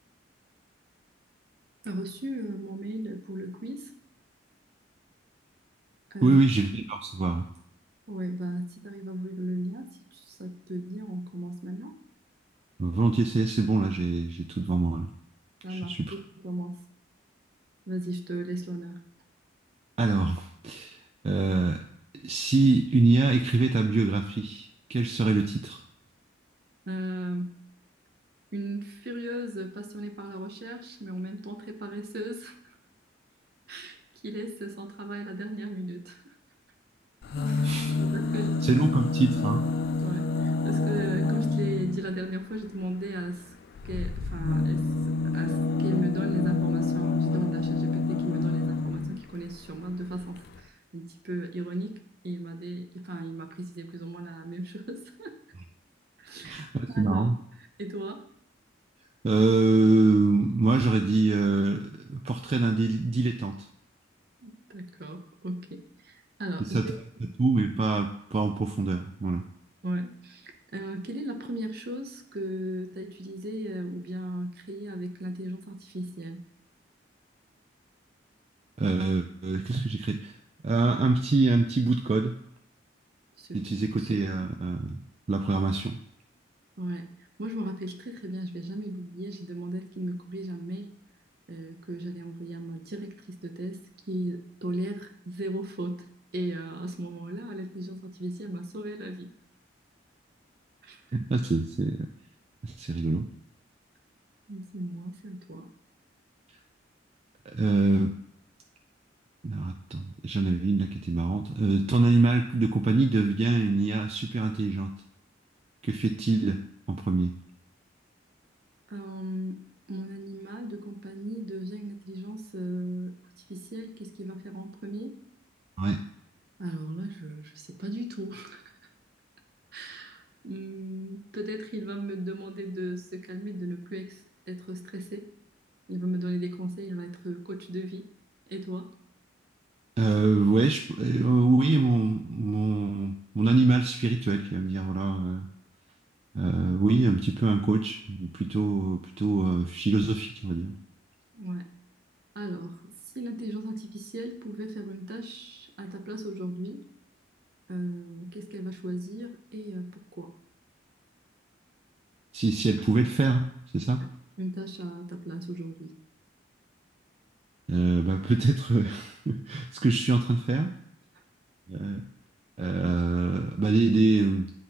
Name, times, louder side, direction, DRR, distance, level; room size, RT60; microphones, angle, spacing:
voice 1, 1.8-3.9 6.1-6.4 8.1-11.9 15.6-16.8 17.9-19.0 26.9-27.6 28.5-32.7 33.7-36.3 37.4-38.9 40.0-43.5 43.8-52.0 52.2-55.4 56.2-56.6 56.9-57.3 57.8-58.3 64.4-66.9 67.2-67.3 69.8-76.4 83.4-83.6 86.8-87.1 87.4-90.9 91.5-93.8 94.1-96.0 96.3-99.3 100.8-101.0 104.5-105.7 118.9-119.6 119.9-123.2 123.5-125.2 126.6-128.7 129.7-134.2 134.5-135.3 135.9-138.0 138.5-138.9 151.3-151.7 152.3-152.8 153.1-156.8 157.7-160.3 164.4-165.9, right 1 dB, 55° right, 5 dB, 0.7 m, -36 dB
voice 2, 6.2-7.4 12.8-15.1 15.7-16.1 20.0-21.8 22.2-25.8 37.6-38.0 38.6-39.6 56.4-57.4 59.2-63.7 66.6-66.9 67.4-69.4 78.8-80.4 80.6-82.4 83.5-85.0 85.3-86.0 101.1-102.1 102.6-103.3 107.5-108.2 109.4-115.0 115.8-116.6 116.9-117.3 125.8-126.0 140.0-145.5 146.3-150.8 162.3-164.0 167.7-170.7 171.7-172.0 172.6-174.5, right 3 dB, 35° right, 5 dB, 0.3 m, -25 dB
sound 1, 37.2-42.1 43.7-49.2 50.2-50.3 50.5-50.6, left 3 dB, 55° left, 0.3 m, -28 dB
9.5 x 3.6 x 2.9 m, 0.72 s
head